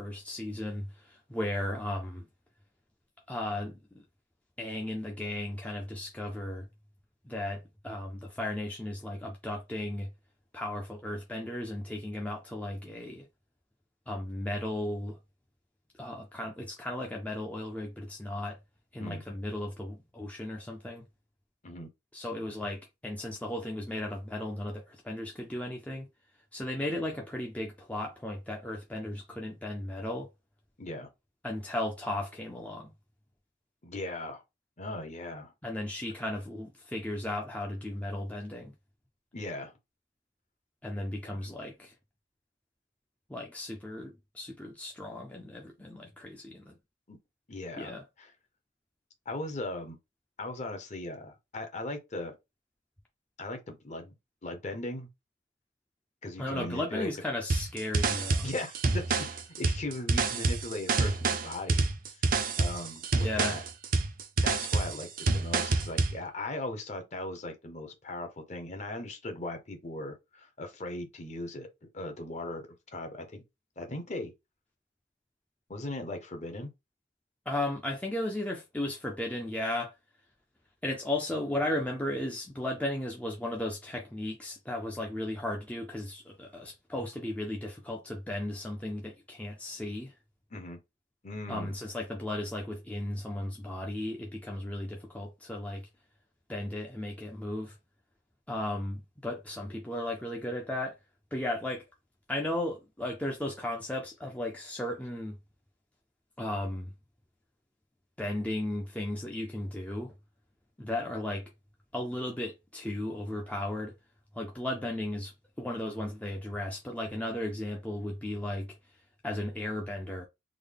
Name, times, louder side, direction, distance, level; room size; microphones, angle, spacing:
voice 1, 0.0-2.3 3.3-3.8 4.6-6.7 7.2-10.1 10.5-13.3 14.1-15.2 16.0-18.6 18.9-21.0 22.1-26.1 26.5-30.3 31.4-32.9 35.6-38.7 40.8-41.9 43.3-46.8 47.8-48.0 56.4-58.5 63.2-63.6 77.5-79.9 80.8-90.1 91.5-95.9 96.5-97.8 98.5-101.0 101.3-101.8 102.3-105.4 106.4-106.9 108.2-110.1 110.8-111.5 111.9-113.9 114.3-118.7 119.2-120.3, left 1 dB, 5° left, 0.5 m, -35 dB
voice 2, 30.8-31.1 33.8-34.4 34.8-35.5 39.3-39.7 41.3-41.4 47.1-47.2 47.5-48.3 49.3-50.0 50.4-52.4 53.4-54.1 54.4-55.1 56.2-57.1 58.4-63.6 64.4-73.4 73.8-74.3 75.7-76.7 90.5-90.8 91.2-91.7, left 2 dB, 40° left, 0.9 m, -39 dB
sound 1, 57.5-66.2, right 3 dB, 45° right, 0.5 m, -28 dB
3.7 x 2.2 x 3.4 m
head